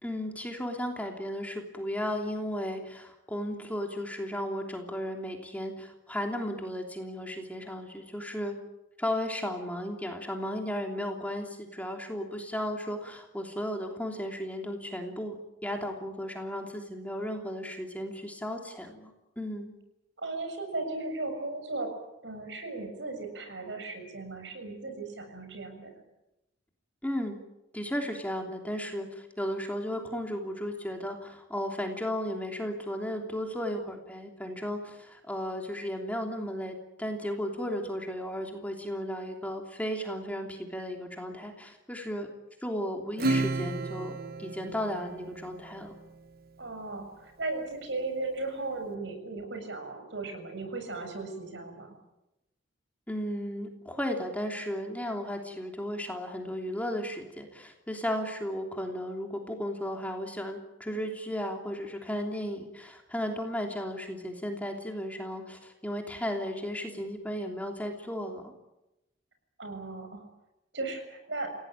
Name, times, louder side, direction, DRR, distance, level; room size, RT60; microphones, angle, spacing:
voice 1, 0.0-8.6 9.0-15.3 15.6-19.7 27.0-27.3 27.7-42.3 42.6-44.1 44.4-45.9 53.1-68.5, equal, 10° left, 2 dB, 3.1 m, -35 dB
voice 2, 20.2-21.9 22.2-25.9 46.6-51.9 60.9-61.0 69.6-70.2 70.7-71.5, right 3 dB, 75° right, 6 dB, 7.0 m, -36 dB
Acoustic guitar / Strum, 43.2-46.1, right 2 dB, 55° right, 0.9 m, -32 dB
29.0 x 17.5 x 9.0 m, 0.94 s
head